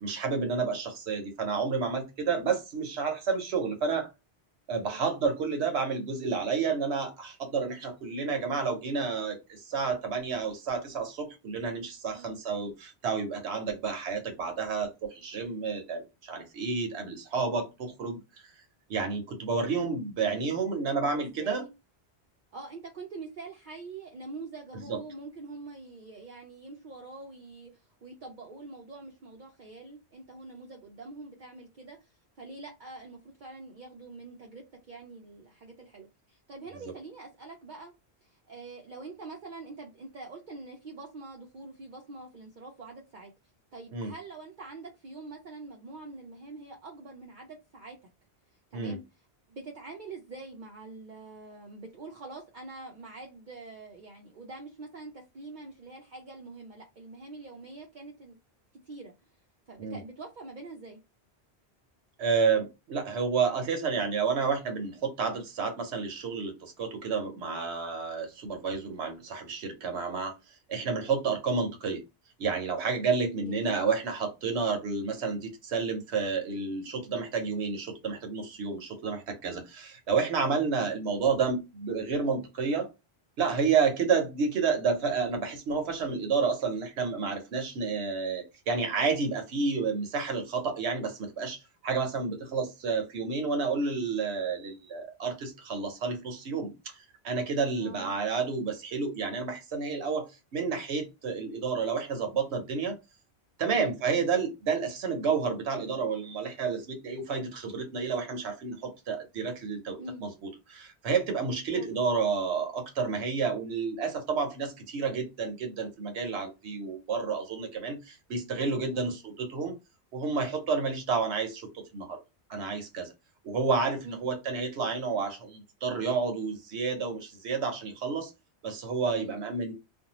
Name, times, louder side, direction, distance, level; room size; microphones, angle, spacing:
voice 1, 0.0-4.1 4.7-18.2 18.9-21.6 24.9-25.0 43.9-44.1 48.7-49.0 59.8-60.0 62.2-70.3 70.7-72.0 72.4-82.9 83.4-103.0 103.6-119.7 120.1-122.2 122.5-123.1 123.4-128.3 128.6-129.7, right 5 dB, 80° right, 1.0 m, -30 dB
voice 2, 21.1-21.7 22.5-32.1 32.4-37.9 38.2-43.3 43.7-48.0 48.7-49.0 49.5-58.4 58.9-59.1 59.7-61.0 73.4-73.8 97.8-98.2 103.7-103.9 110.0-110.2 111.7-111.9 118.9-119.2 124.0-124.2 129.1-129.3, right 3 dB, 55° right, 0.6 m, -44 dB
2.5 x 2.2 x 2.9 m
omnidirectional pair, 1.1 m